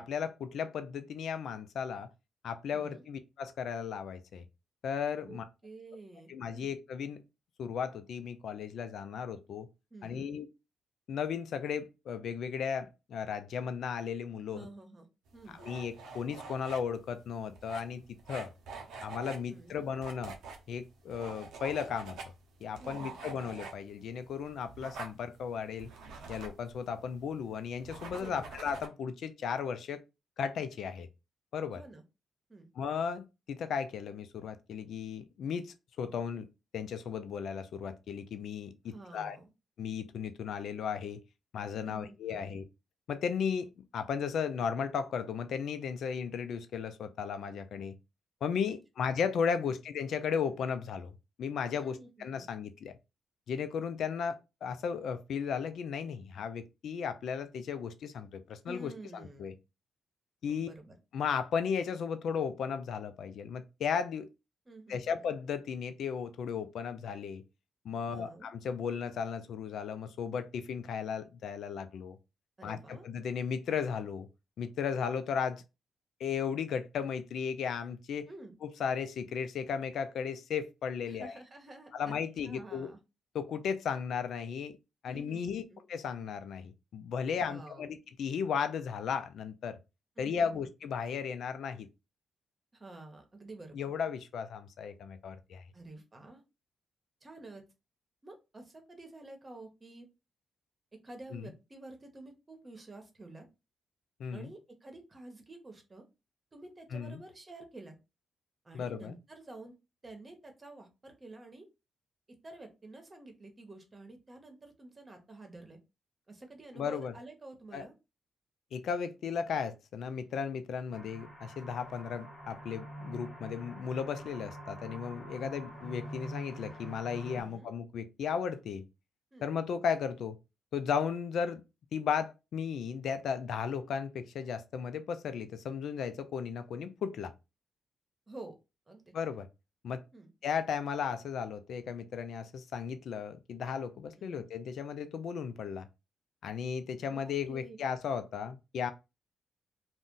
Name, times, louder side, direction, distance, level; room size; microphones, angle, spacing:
voice 1, 0.0-2.1 2.4-4.4 4.8-5.4 6.3-7.2 7.6-9.7 10.0-10.5 11.1-14.7 15.6-18.0 18.3-18.5 19.0-20.3 20.7-22.2 22.6-25.9 26.3-30.0 30.4-31.1 31.5-31.8 32.8-36.5 36.7-39.4 39.8-41.2 41.5-42.7 43.1-47.9 48.4-52.9 53.5-59.5 60.4-60.7 61.1-64.3 64.9-67.4 67.8-72.2 72.6-74.3 74.6-75.6 76.2-78.3 78.6-81.3 81.9-82.9 83.3-84.7 85.0-89.8 90.2-91.9 93.7-95.6 101.3-101.5 104.2-104.5 106.9-107.2 108.7-109.2 116.8-117.1 117.7-117.9 118.7-128.9 129.4-130.4 130.7-131.6 131.9-137.3 139.1-139.5 139.8-140.0 140.4-145.9 146.4-148.9, left 7 dB, 75° left, 0.3 m, -35 dB
voice 2, 2.7-3.1 5.3-6.7 9.9-10.3 14.5-15.1 15.3-15.6 19.5-19.8 22.8-23.3 28.2-28.5 31.7-32.0 32.5-32.7 38.8-39.5 41.7-42.6 49.6-49.7 51.8-52.5 58.6-59.6 60.4-61.0 64.7-65.2 68.1-68.5 72.6-73.1 78.3-78.6 81.1-82.2 82.5-83.0 85.1-85.4 85.7-85.8 87.4-87.9 90.2-90.7 92.7-93.9 95.7-96.4 97.2-97.6 98.2-100.1 100.9-103.5 104.3-106.1 106.5-107.9 108.6-109.8 110.0-111.7 112.4-115.8 116.3-117.9 127.3-127.7 129.3-129.5 138.3-138.5 138.9-139.1 140.1-140.3 144.2-144.5 147.1-147.8, right 2 dB, 35° right, 1.0 m, -50 dB
sound 1, 15.3-28.9, right 4 dB, 80° right, 0.5 m, -47 dB
sound 2, 120.9-127.4, right 1 dB, 45° left, 1.1 m, -46 dB
2.4 x 2.1 x 3.7 m
supercardioid pair, 55°, 0 cm